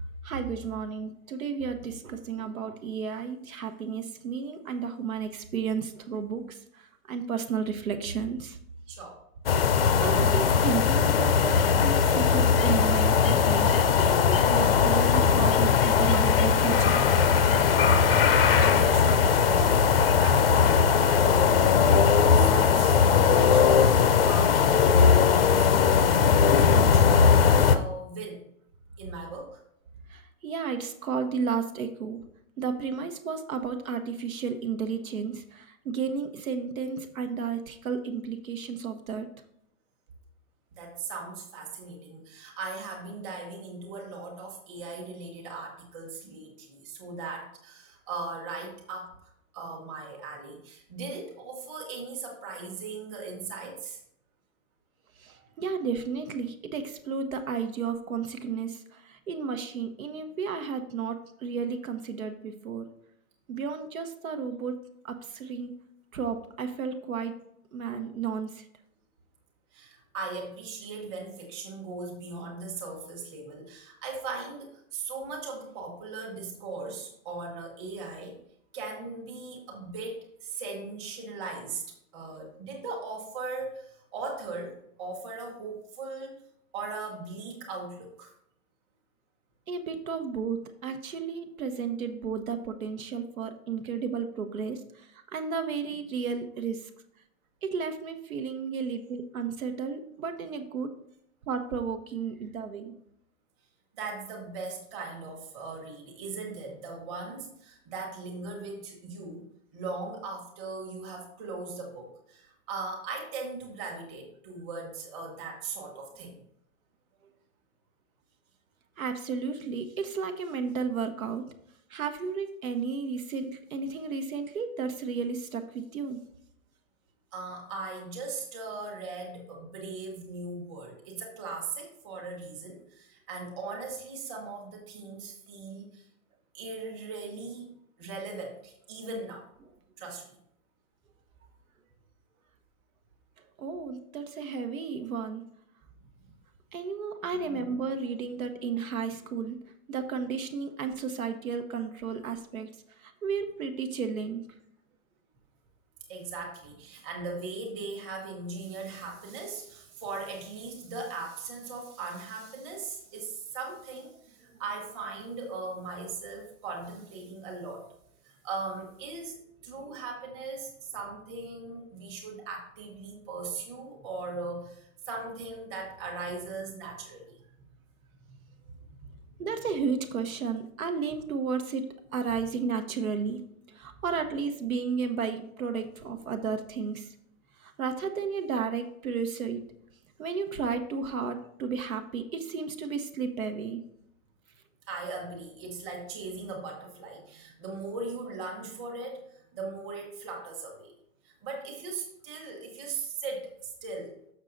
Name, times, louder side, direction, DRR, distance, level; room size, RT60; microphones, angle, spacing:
voice 1, 0.2-8.6 10.0-17.0 30.1-32.2 32.6-39.3 55.2-62.9 63.5-64.7 65.0-65.7 66.1-67.3 67.7-68.7 89.7-96.8 97.6-100.9 101.5-102.9 119.0-121.4 121.9-126.2 143.6-145.4 146.7-149.6 149.9-152.7 153.0-154.4 179.4-183.4 183.7-187.1 187.6-189.6 190.2-193.8, right 6 dB, 80° right, 6 dB, 1.1 m, -33 dB
voice 2, 8.9-9.2 17.8-28.5 29.0-29.6 40.8-54.0 69.7-78.4 78.7-81.8 82.1-86.4 86.7-88.3 103.9-109.4 109.7-116.4 127.3-136.1 136.5-137.7 138.0-139.5 140.0-140.3 146.2-146.3 147.3-147.6 156.1-167.9 168.2-177.4 178.3-178.4 178.9-179.2 194.9-200.9 201.2-204.1, right 3 dB, 20° right, 0 dB, 1.1 m, -39 dB
sound 1, 9.5-27.8, left 6 dB, 45° left, 0.6 m, -20 dB
6.5 x 6.3 x 3.9 m, 0.73 s
hypercardioid pair, 175°, 41 cm